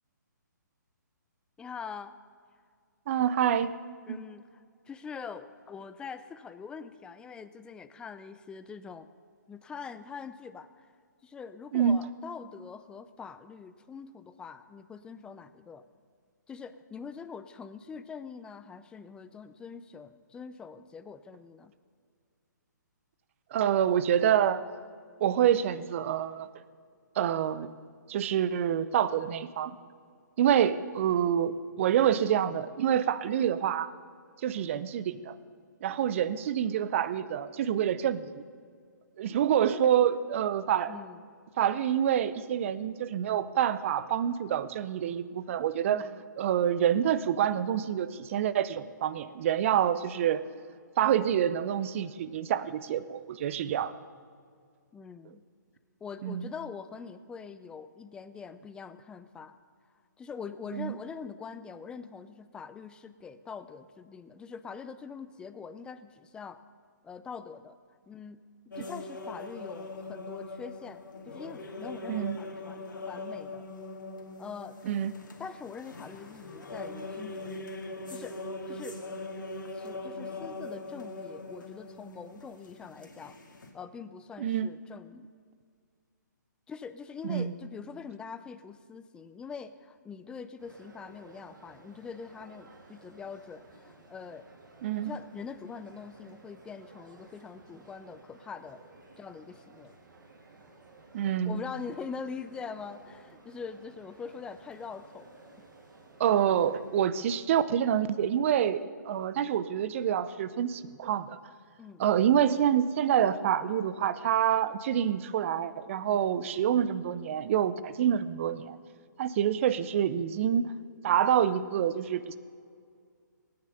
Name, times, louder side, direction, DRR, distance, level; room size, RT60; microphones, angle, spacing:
voice 1, 1.6-2.1 4.1-9.1 9.5-10.9 11.2-15.8 16.5-21.7 39.7-40.1 40.8-41.2 45.9-46.2 54.9-55.4 56.0-59.6 60.2-66.6 67.0-67.8 68.1-68.4 68.7-73.7 74.4-74.8 75.4-77.5 78.1-78.4 78.7-79.0 79.7-83.4 83.7-85.3 86.7-94.5 95.0-98.8 99.2-99.9 101.4-105.3 111.8-112.0, left 6 dB, 10° left, 12 dB, 0.5 m, -43 dB
voice 2, 3.1-3.7 4.1-4.2 11.7-12.0 23.5-24.6 25.2-26.5 27.2-27.7 28.1-29.7 30.4-33.9 34.4-35.3 35.8-38.3 39.2-40.9 41.6-46.1 46.4-50.4 51.0-53.9 56.2-56.5 60.7-61.0 68.8-68.9 72.1-72.4 74.8-75.1 84.4-84.7 87.2-87.5 94.8-95.1 101.1-101.6 106.2-111.4 112.0-118.8 119.2-120.7 121.0-122.4, right 9 dB, 40° right, 15 dB, 0.7 m, -27 dB
sound 1, 68.7-83.7, left 2 dB, 75° left, 2.2 m, -41 dB
sound 2, 90.6-107.0, right 3 dB, 80° right, 3.2 m, -55 dB
18.0 x 9.7 x 6.9 m, 2.1 s
figure-of-eight pair, 135°, 10 cm